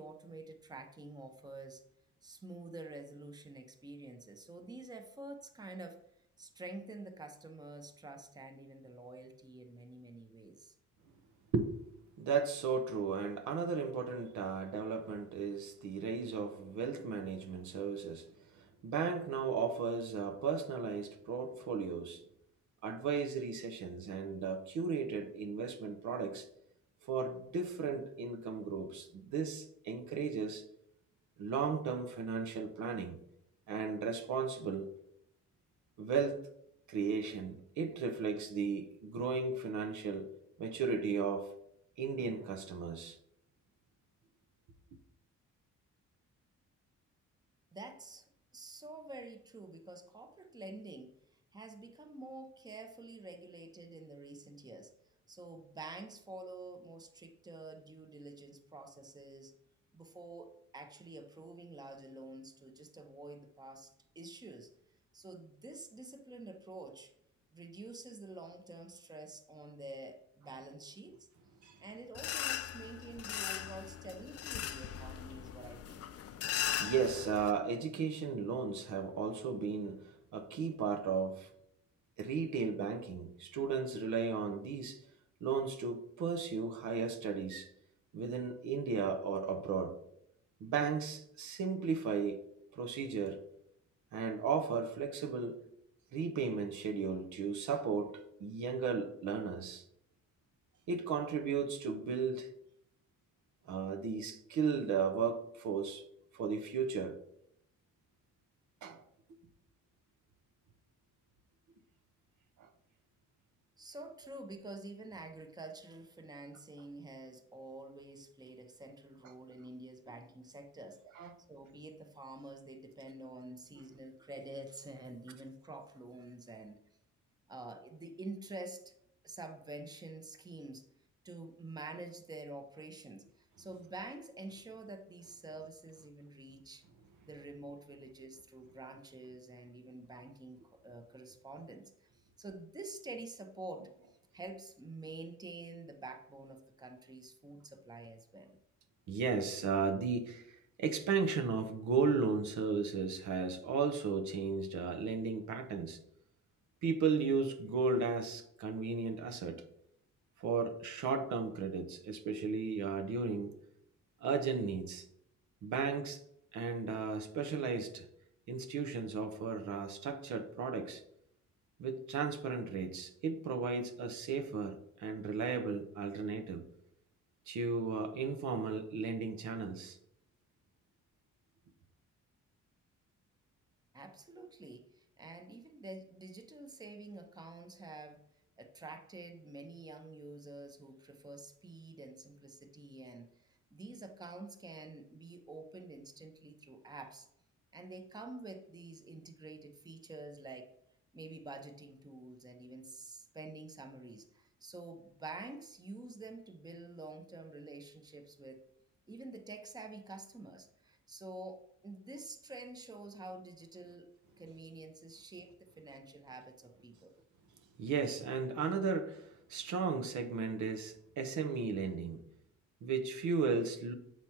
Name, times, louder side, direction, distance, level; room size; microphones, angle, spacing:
voice 1, 0.0-1.8 2.2-6.0 6.4-10.7 47.7-48.2 48.5-51.1 51.5-54.9 55.3-59.5 59.9-64.7 65.1-67.1 67.5-71.3 71.8-76.1 113.8-126.8 127.5-128.9 129.2-130.9 131.2-136.8 137.2-142.1 142.4-143.9 144.3-148.6 183.9-188.2 188.6-197.3 197.7-200.7 201.1-208.6 209.1-214.1 214.4-217.2, right 2 dB, 15° right, 0.8 m, -49 dB
voice 2, 11.5-11.8 12.2-18.3 18.5-22.2 22.8-26.5 27.0-30.6 31.4-33.2 33.7-34.9 36.0-36.4 36.9-40.3 40.6-41.5 42.0-43.2 71.6-71.8 76.4-81.5 82.2-85.0 85.4-87.7 88.1-90.0 90.6-92.4 92.7-93.4 94.1-95.6 96.1-99.8 100.9-102.5 103.6-106.0 106.3-107.2 108.8-109.0 112.6-112.7 121.2-121.3 149.1-156.0 156.8-159.6 160.4-163.5 164.2-165.1 165.6-166.2 166.5-168.1 168.5-171.0 171.8-176.6 177.5-180.0 217.8-222.2 222.8-223.9, right 5 dB, 75° right, 0.8 m, -35 dB
sound 1, 72.1-77.5, left 10 dB, 55° left, 0.5 m, -39 dB
7.3 x 3.0 x 5.6 m
cardioid pair, 90°, 30 cm